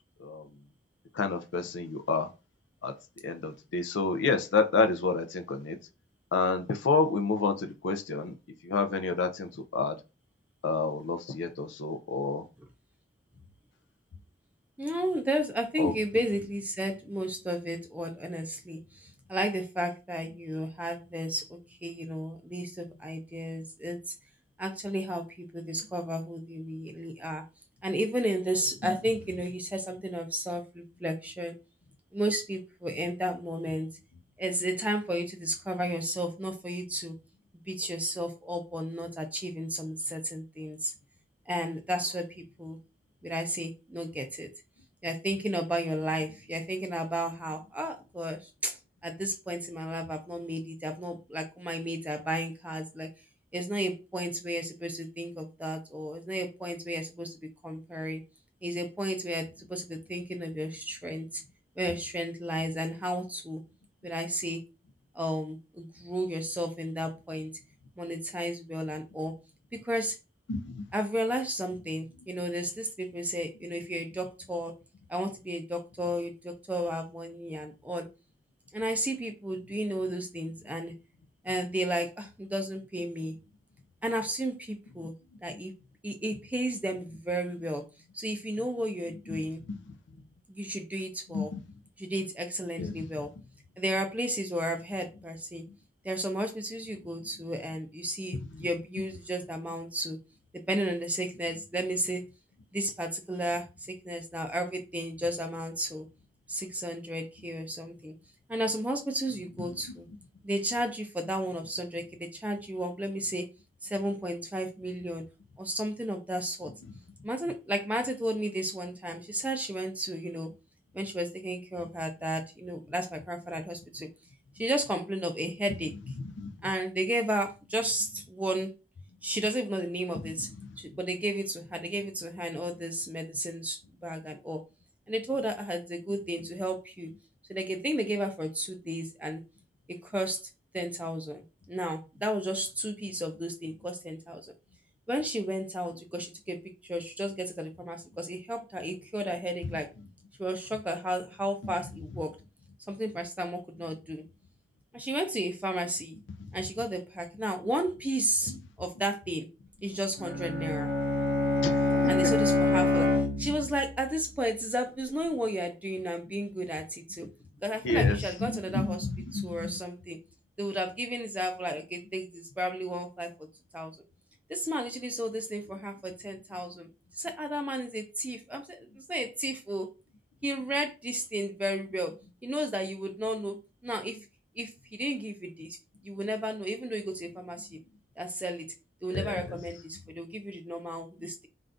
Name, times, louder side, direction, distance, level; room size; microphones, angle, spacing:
voice 1, 1.1-2.3 2.8-2.9 3.2-5.8 6.3-8.4 8.6-10.0 10.6-12.5 15.8-15.9 28.8-28.9 70.5-70.8 89.3-89.4 91.3-91.6 92.8-93.1 126.2-126.7 151.6-151.7 161.6-162.1 167.8-169.8 189.1-189.6, left 4 dB, 90° left, 0.4 m, -29 dB
voice 2, 14.8-24.1 24.6-27.4 27.8-31.5 32.1-33.9 34.4-37.2 37.7-40.9 41.5-42.8 43.2-44.5 45.0-53.1 53.5-58.2 58.6-61.4 61.8-63.6 64.0-64.6 65.1-67.5 68.0-69.4 69.8-70.2 70.9-74.7 75.1-78.1 78.7-80.9 81.4-83.4 84.0-85.2 85.4-85.7 86.0-87.9 88.1-89.6 90.5-91.5 92.0-93.3 93.8-95.6 96.0-100.2 100.7-102.3 102.7-106.1 106.5-108.1 108.5-110.1 110.4-113.5 113.8-115.3 115.6-116.7 117.2-120.5 120.9-124.1 124.6-125.9 126.6-128.8 129.2-130.5 130.8-134.6 135.1-137.1 137.5-139.4 139.9-140.5 140.7-144.5 145.1-146.6 146.9-149.9 150.4-152.4 152.9-154.2 154.9-156.1 156.5-159.5 159.8-160.9 162.1-167.3 167.6-169.0 169.3-170.2 170.6-173.3 173.7-174.0 174.5-176.9 177.1-179.9 180.4-184.3 184.5-185.8 186.0-187.8 188.2-188.7 189.0-191.5, equal, 10° right, 0.4 m, -33 dB
Bowed string instrument, 160.2-163.8, left 2 dB, 50° right, 0.9 m, -26 dB
2.6 x 2.3 x 3.4 m
head